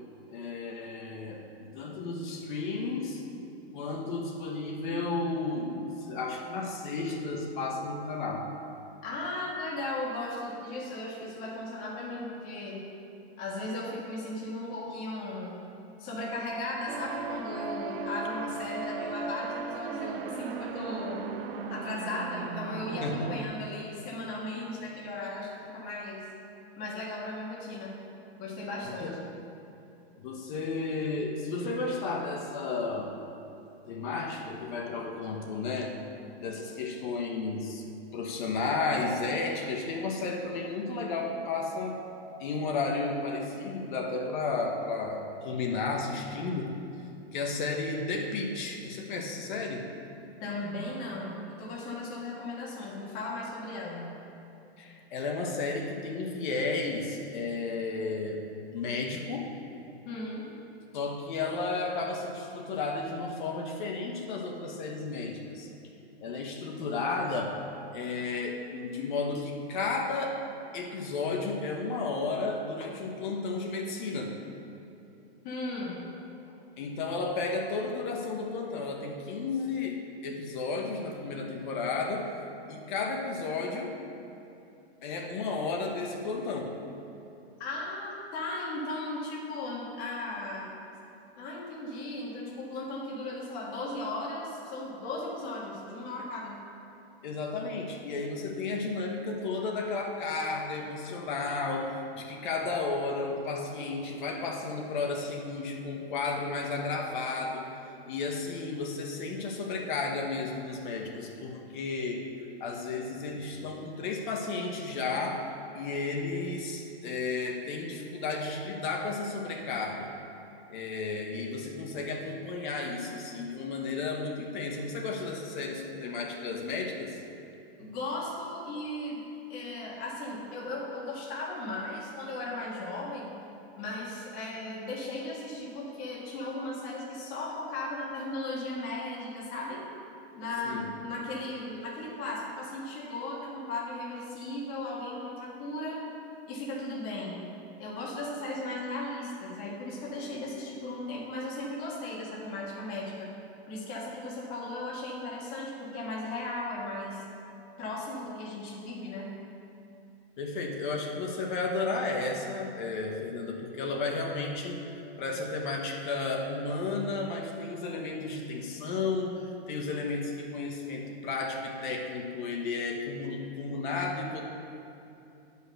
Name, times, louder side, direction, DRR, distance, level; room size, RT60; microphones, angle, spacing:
voice 1, 0.3-3.2 3.7-8.5 23.0-23.4 28.8-29.1 30.2-33.2 33.9-36.0 36.4-37.8 38.1-42.0 42.4-47.0 47.3-49.9 54.8-58.5 58.7-59.5 60.9-65.7 66.2-67.5 67.9-70.4 70.7-74.4 76.8-82.3 82.7-84.0 85.0-86.8 97.2-112.3 112.6-115.4 115.7-120.1 120.7-127.2 140.6-140.9 160.4-174.4, left 3 dB, 45° left, 1 dB, 1.2 m, -33 dB
voice 2, 9.0-12.8 13.4-15.6 16.0-21.3 21.7-26.2 26.8-28.0 28.4-29.2 50.4-54.0 60.0-60.5 75.4-76.0 87.6-90.7 91.4-96.6 127.8-129.2 129.5-133.3 133.8-139.8 140.3-146.0 146.5-147.4 147.8-153.3 153.7-157.2 157.8-159.4, left 2 dB, 30° left, -4 dB, 1.6 m, -36 dB
Air Raid Siren Alarm, 16.9-23.4, right 5 dB, 60° right, 0.8 m, -36 dB
9.5 x 5.5 x 6.5 m, 2.7 s
hypercardioid pair, 155°, 32 cm